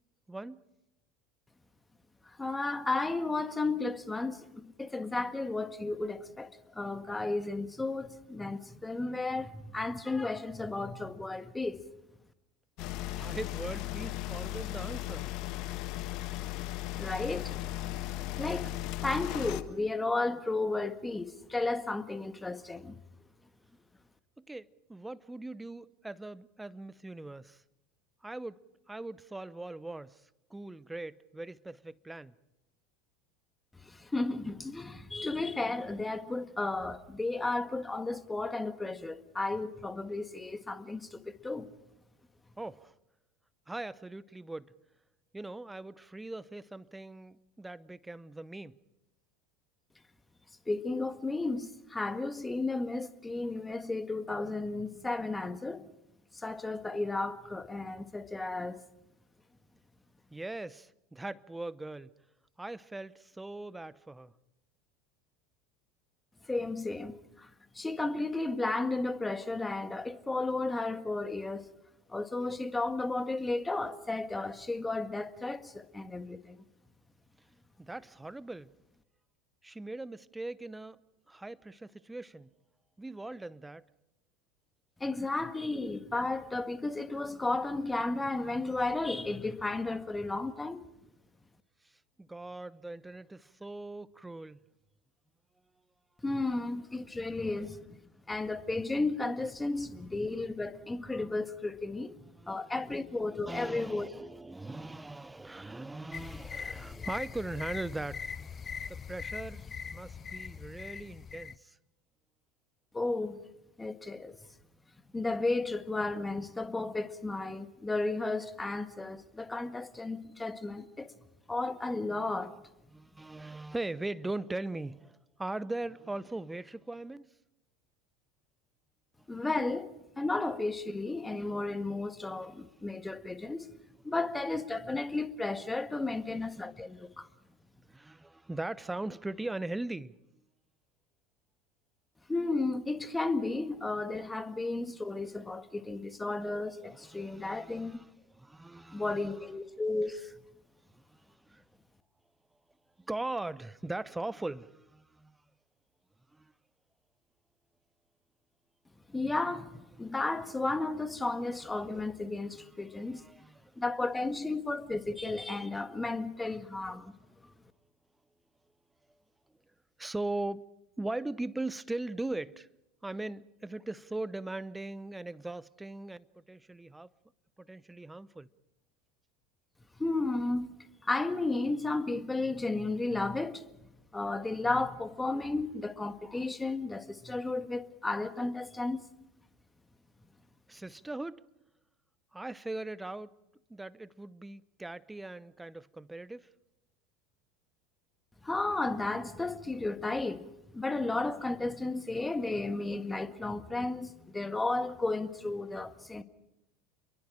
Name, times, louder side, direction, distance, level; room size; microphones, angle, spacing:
voice 1, 0.3-0.6 13.0-15.3 24.4-27.6 28.2-28.6 28.9-32.3 42.6-42.9 43.7-44.7 45.3-48.8 60.3-62.1 62.6-64.3 77.8-78.7 79.6-81.0 81.3-82.5 83.0-83.8 91.8-94.6 97.1-97.2 102.3-103.0 103.5-108.3 108.9-111.8 122.9-127.3 136.4-136.6 137.9-140.2 146.9-149.4 150.9-151.6 153.0-155.4 156.3-156.5 162.6-163.8 170.0-170.6 171.0-172.7 173.0-177.1 177.6-178.5 190.7-191.5 192.3-193.3 193.7-196.5, right 2 dB, 10° right, 0.8 m, -40 dB
voice 2, 2.3-11.8 16.9-17.5 18.4-18.7 19.0-23.0 33.8-41.7 50.7-55.8 56.3-58.8 66.5-71.7 72.1-76.6 85.0-90.8 96.2-98.0 98.3-102.1 102.5-104.1 112.9-113.4 113.8-114.4 115.1-121.1 121.5-122.6 129.3-129.9 130.2-133.7 134.0-137.3 142.3-148.0 148.9-150.3 159.1-163.2 163.8-167.1 180.0-180.7 181.0-183.7 184.1-189.0 198.4-206.2, left 2 dB, 10° left, 1.6 m, -33 dB
sound 1, 12.8-19.6, left 15 dB, 55° left, 1.3 m, -36 dB
sound 2, 106.1-111.6, left 6 dB, 30° left, 0.8 m, -41 dB
29.0 x 23.0 x 5.0 m
figure-of-eight pair, 75°, 0 cm